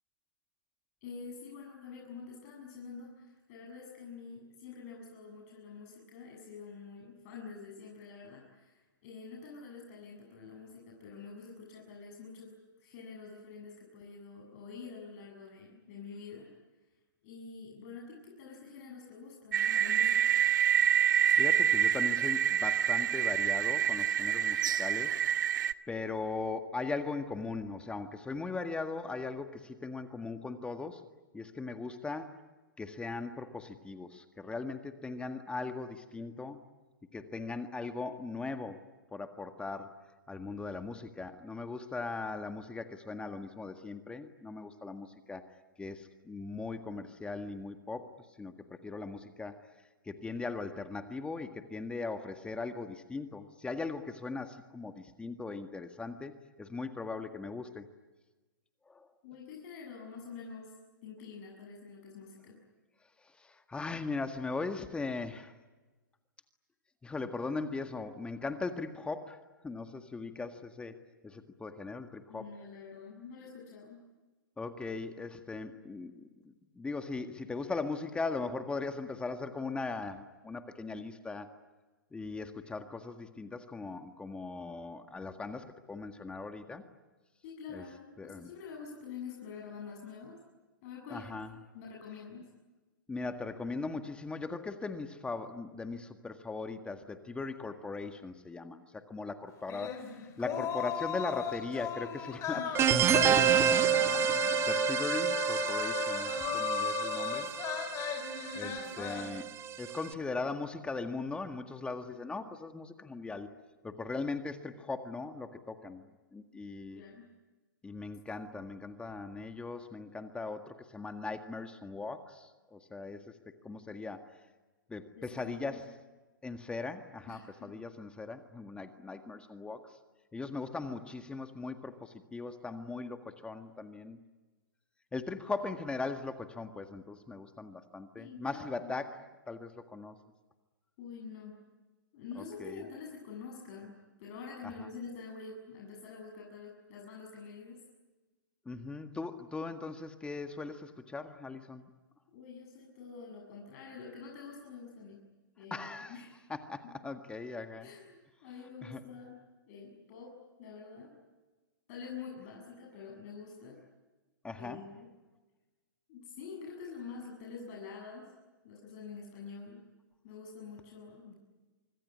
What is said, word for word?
Eh, sí, bueno, Javier, como te estaba mencionando, la verdad es que a mí siempre me ha gustado mucho la música, he sido muy fan desde siempre, la verdad. Eh, no tengo tal vez talento para la música, pero me gusta escuchar tal vez muchos géneros diferentes que he podido oír a lo largo de, de mi vida. Y bueno, a ti, ¿qué, tal vez qué géneros te gustan de música? Fíjate que yo también soy bastante variado con los géneros musicales, pero hay algo en común, o sea, aunque soy muy variado, hay algo que sí tengo en común con todos, y es que me gusta que sean propositivos, que realmente tengan algo distinto y que tengan algo nuevo por aportar al mundo de la música. No me gusta la música que suena a lo mismo de siempre, no me gusta la música que es muy comercial ni muy pop, sino que prefiero la música que tiende a lo alternativo y que tiende a ofrecer algo distinto. Si hay algo que suena así como distinto e interesante, es muy probable que me guste. Uy, ¿qué género más o menos te inclina tal vez en lo que es música? Ay, mira, si me voy este... Híjole, ¿por dónde empiezo? Me encanta el trip hop. No sé si ubicas ese, ese tipo de género, el trip hop. No, la verdad, no lo he escuchado. Ok, este, mm, digo, si, si te gusta la música, a lo mejor podrías empezar a hacer como una, una pequeña lista y escuchar cosas distintas como, como a las bandas que te puedo mencionar ahorita. Sí, claro. Este, O sea, siempre me gusta también explorar bandas nuevas. A ver, ajá. ¿cuáles me recomiendas? Mira, te recomiendo muchísimo. Yo creo que es de mis fav- de mis super favoritas, de Thievery Corporation se llama. O sea, como la corpora- la corporación de la ratería, creo que sería la palabra en español. The Thievery Corporation es en inglés el nombre. Este, es considerada música del mundo. En muchos lados dicen, no, pues es música mundial. Pero pues realmente es trip hop, ¿no? Lo que tocan. Y, Claro. y me encanta, me encantan ellos. Me encanta otro que se llama Nightmares on Walks. O sea, es este, ¿cómo sería? Pe- pesadillas Pesadillas. en cera. Ajá, pesadillas en cera. Night- Nightmares on Walks. Ellos me gustan muchísimo, es muy propositivo, está muy locochón también. El trip hop en general es locochón, pues, entonces me gustan bastante. Sí, Massive claro. Attack, tal vez lo conoces. Uy, no. No sé Ok. si tal vez se conozca, pero ahora que me lo Ajá. mencionas, también voy a empezar a buscar tal vez las bandas que me dices. Ujú. ¿Tú, tú entonces qué sueles escuchar, Alison? Uy, yo soy todo lo contrario. Lo que no te gusta, me gusta a mí. Eh, Ok, ajá. a mí me gusta el pop, la verdad. Tal vez muy básica, pero me gusta. Ajá. Eh, sí, creo que es lo más, tal vez baladas, las que son en español. Me gusta mucho.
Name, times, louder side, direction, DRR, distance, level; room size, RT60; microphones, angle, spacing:
voice 1, 1.0-16.5 17.2-20.4 59.2-60.7 61.0-62.6 72.3-74.0 87.4-90.4 90.8-91.3 91.7-92.5 102.6-102.7 106.8-107.0 108.6-109.1 116.9-117.3 125.2-125.8 127.3-127.7 138.1-139.1 141.0-141.6 142.1-147.8 152.3-155.2 155.6-156.3 157.8-158.2 158.4-159.4 159.7-161.1 161.9-163.8 164.6-165.1 166.1-168.3 168.6-169.8 170.2-171.3, left 5 dB, 45° left, -1 dB, 7.2 m, -47 dB
sound 1, 19.5-25.7, right 9 dB, 65° right, 1.1 m, -27 dB
voice 2, 21.4-25.2 25.9-31.0 31.3-32.3 32.8-36.6 37.1-38.8 39.1-39.9 40.3-45.4 45.8-48.1 48.4-49.7 50.1-57.9 58.9-59.1 63.4-65.5 67.0-71.0 71.2-72.5 74.6-81.5 82.1-86.8 87.7-87.8 88.2-88.5 91.1-91.5 93.1-100.1 100.4-103.6 103.9-104.0 104.3-104.4 104.7-107.5 108.6-109.5 109.8-113.5 113.8-117.0 117.8-123.3 123.6-124.3 124.9-125.9 126.4-130.0 130.3-134.2 135.1-139.2 139.5-140.2 142.6-142.8 148.7-151.9 155.7-156.2 156.5-157.9 158.8-159.0 164.4-164.8, left 3 dB, 10° left, 7 dB, 1.8 m, -39 dB
Aga Khan Convocation, 99.7-109.3, left 8 dB, 25° left, 4.4 m, -36 dB
sound 2, 102.7-110.1, right 10 dB, 25° right, 1.6 m, -29 dB
26.0 x 23.5 x 9.8 m, 1.2 s
hypercardioid pair, 120°, 11 cm